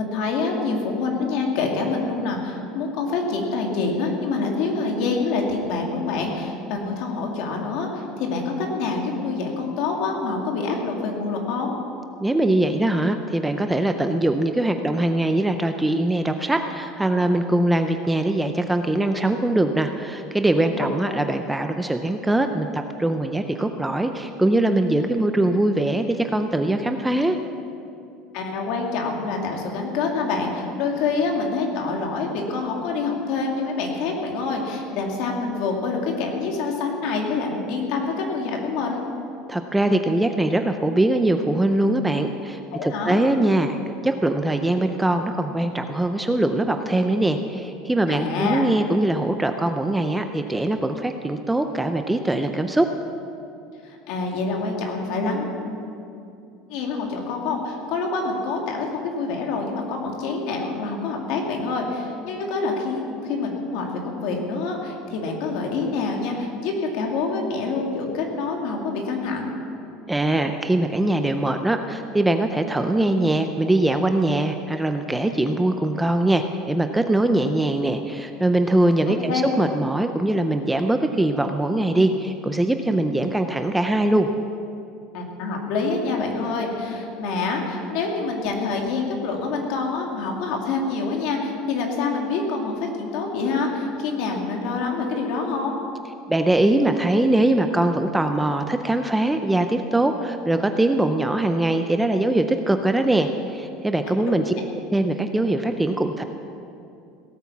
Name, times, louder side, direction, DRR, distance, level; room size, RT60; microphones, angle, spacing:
voice 1, 0.0-11.7 20.7-21.1 28.3-39.0 42.7-43.2 48.1-48.6 53.8-55.6 56.7-69.5 79.1-79.6 85.1-95.8 104.3-104.5, left 4 dB, 55° left, 1 dB, 2.3 m, -26 dB
voice 2, 12.2-27.4 39.5-52.9 70.1-84.3 96.3-104.5 104.9-106.2, right 1 dB, 5° right, 6 dB, 0.4 m, -22 dB
17.5 x 8.7 x 7.2 m, 2.6 s
cardioid pair, 175°, 0 cm